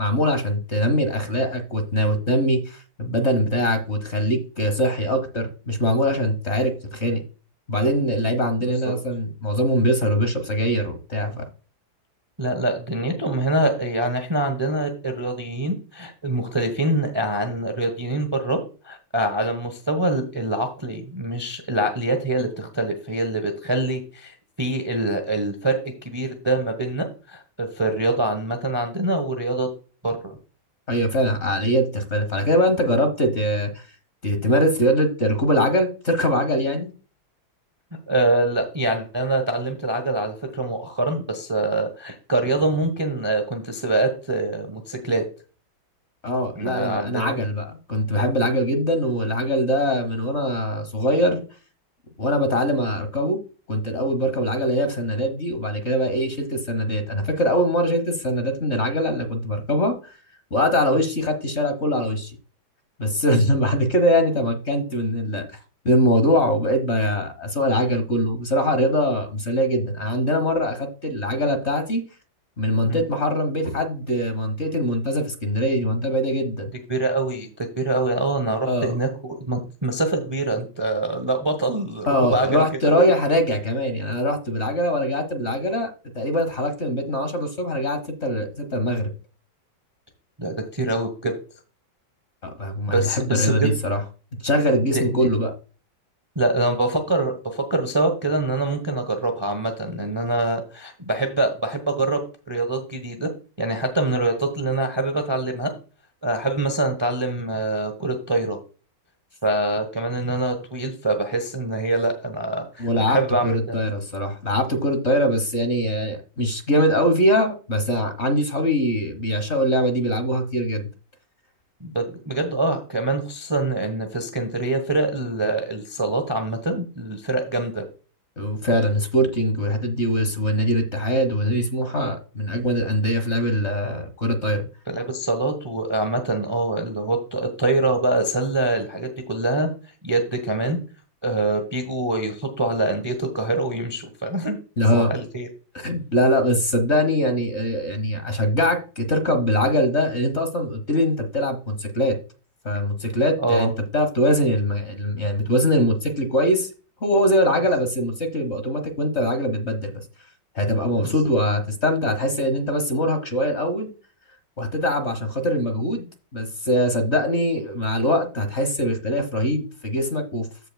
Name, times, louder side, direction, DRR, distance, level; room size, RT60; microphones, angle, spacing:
voice 1, 0.0-7.2 7.7-11.4 30.9-33.8 34.2-36.9 46.2-51.4 52.2-53.4 53.7-59.9 60.5-62.3 63.0-65.5 65.8-72.0 72.6-76.7 78.6-78.9 82.1-89.1 92.4-94.0 94.4-95.5 112.8-120.9 128.4-134.6 144.8-145.1 145.7-152.2 152.6-156.7 157.0-160.0 160.5-163.9 164.6-166.1 166.3-170.5, equal, 40° left, 8 dB, 1.3 m, -22 dB
voice 2, 8.6-8.9 12.4-18.6 18.8-25.8 26.0-29.7 30.0-30.4 38.1-45.2 46.5-47.4 72.8-73.0 76.9-77.5 77.7-83.1 90.4-91.3 92.9-93.7 94.9-95.3 96.3-102.2 102.5-103.3 103.6-105.7 106.2-108.6 109.4-113.8 121.8-127.8 134.9-139.7 140.0-140.8 141.2-144.6 144.9-145.5 153.4-153.7 161.0-161.1, right 2 dB, 20° right, 6 dB, 0.8 m, -24 dB
14.5 x 5.4 x 2.3 m, 0.35 s
omnidirectional pair, 2.1 m